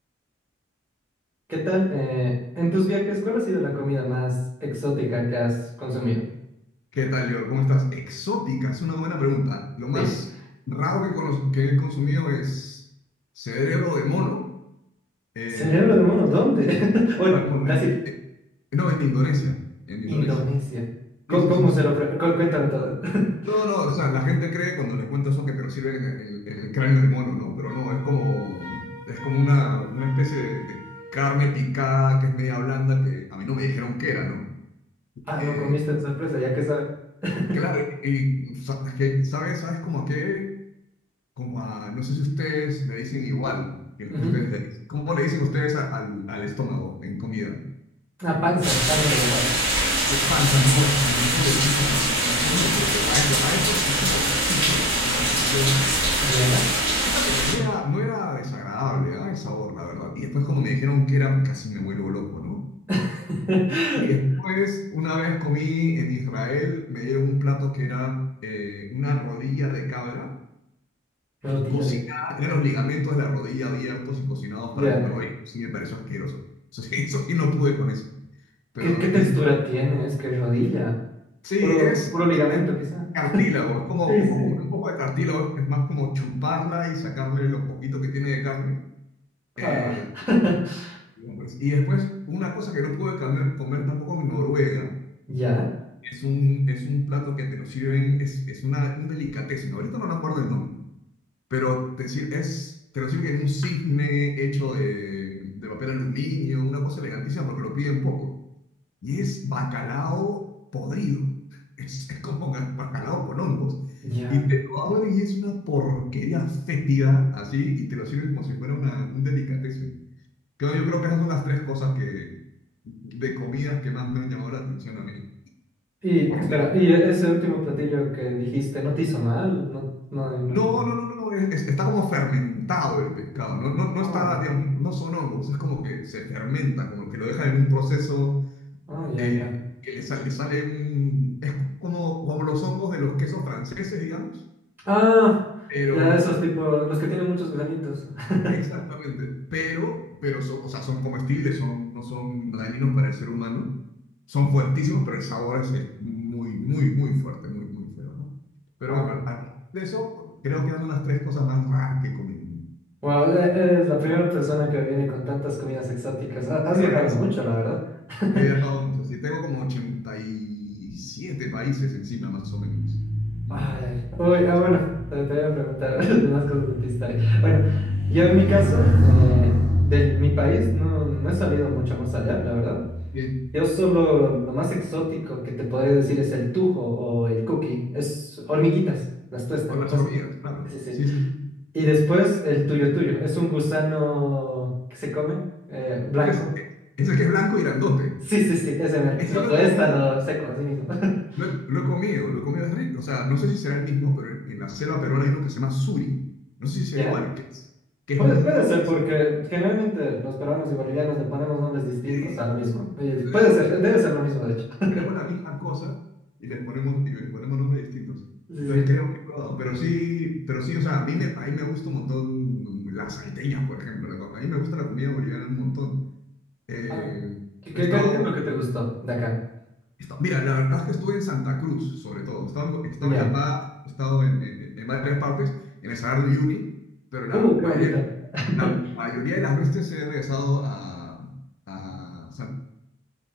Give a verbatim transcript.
¿Qué tal? Eh, en tus viajes, ¿cuál ha sido la comida más exótica que has consumido? ¿Qué tal, Lior? ¿Cómo estás? Exótica, es una buena pregunta. Lo Sí. más raro que, cono- que he consumido es cerebro de mono. Cerebro de mono, En, ¿dónde? Bueno, bueno, en- casi eh, no, en Indonesia. En Indonesia. Indonesia. Sí, ¿Cómo, sí, cómo se sí. lo ofre- cu- Cuéntame todo. No, no, o sea, la gente cree cuando les cuento eso que te lo sirven en el, en el cráneo del mono, ¿no? Pero no, es como, es como una, una especie de, de carne picada que es media blanda que a mí no me dijeron qué era, ¿no? Ah, lo Eh, comiste de sorpresa, ya que sabe. claro, y, y, sa- es que, ¿sabes? ¿Sabes como que como a, no sé si ustedes le dicen igual que lo que Ujú. ustedes le dicen. ¿Cómo le dicen ustedes a- al, al estómago en comida? Ah, panza, carne de humano. Es panza, ¿no? Nosotros le decimos, nosotros le- a eso, a eso le decimos chiche. Entonces, Ya. no era, no era desagradable, ¿ah? El sabor, la verdad. Y después cuando me dijeron que era, casi me vuelvo loco, ¿no? Y después, una vez comí en Israel, me dieron un plato que era eh, una rodilla de cabra Rodilla de... cocinada, eran los ligamentos de la rodilla abiertos y cocinados para Ya. comerlo ahí. Sí, me pareció asqueroso. Eso sí, eso sí no pude con eso. ¿Qué, Pero qué de- textura tiene? Es que rodilla. sí, Puro, es puro eh, ligamento, quizá. cartílago, es como, Sí, como comer sí. un poco de cartílago, es más como chuparla y sacarle lo poquito que tiene de carne. Ah. Eh, pues, y después, una cosa que no pude comer, comer tampoco en Noruega, Ya. es un, es un plato que te lo sirven, es, es una, un delicatessen. Ahorita no me acuerdo el nombre, pero te, sir- es, te lo sirven en un cisne hecho de, de papel aluminio, una cosa elegantísima porque lo piden poco. Y es bacalao podrido. Es, es como ga- bacalao con hongos. Y Ya. te lo abren y es una porquería fétida, así, y te lo sirven como si fuera una, un delicatessen. Creo- Yo creo que esas son las tres cosas que, de comidas que más me han llamado la atención a mí. Y Por espera, y ese último platillo que dijiste, ¿no te hizo mal? No, no, No, no, no, no, no, es- es- está como fermentado el pescado, no, no, no está, oh, digamos, no son hongos, es como que se fermenta, como que lo dejan en un proceso oh, ya, eh, ya. que le, sal- le sale un, es como, como los hongos de los quesos franceses, digamos, Ah, ya esos pero, tipos, los que tienen muchos granitos. exactamente, pero, pero son, o sea, son comestibles, son, no son dañinos para el ser humano, son fuertísimos, pero el sabor es, es muy, muy, muy fuerte, muy, muy feo, ¿no? Pero bueno, Ah, además de eso, creo que eran las tres cosas más raras que comí. wow, e- eres la primera persona que viene con tantas comidas exóticas. Ha- Has viajado mucho, la verdad. He viajado mucho, sí, tengo como ochenta y siete países encima, más o menos. Y, Ay, uy, ah, bueno, te, te voy a preguntar más cosas de tu historia. Bueno, yo en mi caso, eh, de mi país, no, no he salido mucho más allá, la verdad. sí, Yo solo lo más exótico que te podría decir es el tujo o el cookie. Es hormiguitas, las tuestan, con ¿no? las Pues, hormigas, claro. sí, sí. Sí, sí, sí. Y después el tuyo tuyo. Es un gusano que se come, eh, Es, blanco. ese que es blanco y grandote. Sí, sí, sí, ese mero. Ese Lo lo he tuestan comido, o seco, así mismo. lo he, lo he comido, lo he comido, es rico. O sea, no sé si será el mismo, pero en, en la selva peruana hay uno que se llama suri. No sé si será ¿Ya? igual, que es, que es Puede, puede muy... ser porque generalmente los peruanos y bolivianos le ponemos nombres distintos a Sí, lo mismo. Y puede debemos, ser, debe ser lo mismo, de hecho. tenemos la misma cosa y les ponemos, y les ponemos nombres distintos. Sí, Entonces sí. creo que he probado. Pero sí, pero sí, o sea, a mí me, a mí me gusta un montón las salteñas, por ejemplo. la- A mí me gusta la comida boliviana un montón. Ah, Eh, ¿qué, he qué, qué- qué es estado, lo que te gustó de acá? he estado- mira, la verdad es que estuve en Santa Cruz, sobre todo. He estado, he estado en La Ya. Paz, he estado en, en, en varias partes, en el Salar de Uyuni, pero la Uh, qué mayoría, bonito. la mayoría de las veces he regresado a, a San-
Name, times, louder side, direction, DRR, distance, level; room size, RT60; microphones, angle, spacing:
voice 1, 1.5-4.3 4.6-6.2 9.9-10.1 15.5-17.9 20.1-20.8 21.3-23.3 35.3-36.9 37.2-37.6 44.1-44.4 48.2-49.5 56.2-56.7 62.9-64.0 71.4-71.9 74.7-75.1 78.8-80.9 81.6-83.0 84.1-84.5 89.6-91.0 95.3-95.7 114.0-114.4 126.0-129.9 130.1-130.6 134.0-134.3 138.9-139.5 144.8-145.4 145.9-148.6 158.9-159.2 163.0-167.8 168.1-168.4 173.5-179.5 179.8-182.8 183.5-189.0 189.3-190.0 190.7-191.0 191.7-194.7 195.0-195.4 195.7-196.3 198.3-201.1 206.9-207.2 208.2-214.5 214.8-215.1 218.5-218.8 226.9-227.1 227.7-229.3 233.0-233.3 237.3-238.0 238.3-238.7, left 1 dB, 10° right, -6 dB, 1.0 m, -23 dB
voice 2, 6.9-10.3 10.7-12.8 13.4-14.5 15.4-16.1 17.3-17.8 18.7-19.6 19.9-20.6 21.3-21.7 23.5-30.9 31.1-34.5 35.4-35.7 37.5-40.5 41.4-44.6 44.9-47.6 50.1-56.0 57.1-62.7 64.0-70.3 71.7-76.4 76.7-78.1 78.7-79.5 81.4-82.1 82.5-82.6 83.1-88.8 89.6-90.1 91.2-95.0 96.0-100.8 101.5-108.3 109.0-110.5 110.7-111.3 111.8-113.8 114.3-120.0 120.6-122.4 122.9-125.2 126.2-126.6 130.5-138.4 139.2-139.5 139.8-144.4 145.7-146.4 148.5-153.7 154.3-158.3 158.8-159.4 159.7-162.7 166.7-167.2 168.3-173.0 173.5-173.8 179.6-179.7 183.1-183.4 189.7-191.5 196.2-196.4 197.0-198.2 199.2-199.9 201.4-206.2 206.6-207.6 208.1-208.7 212.1-213.0 213.2-213.8 214.9-216.0 216.4-218.3 218.6-226.0 226.7-227.4 227.7-228.3 230.0-236.7 237.1-237.9 238.6-241.3 241.7-242.5, left 3 dB, 65° left, 5 dB, 0.4 m, -26 dB
Wind instrument woodwind instrument, 27.7-31.6, equal, 10° left, 0.8 m, -41 dB
sound 1, 48.6-57.5, right 1 dB, 60° right, 1.5 m, -23 dB
sound 2, 172.4-184.0 184.7-185.0, equal, 35° right, 0.7 m, -23 dB
3.4 x 2.2 x 3.0 m, 0.80 s
head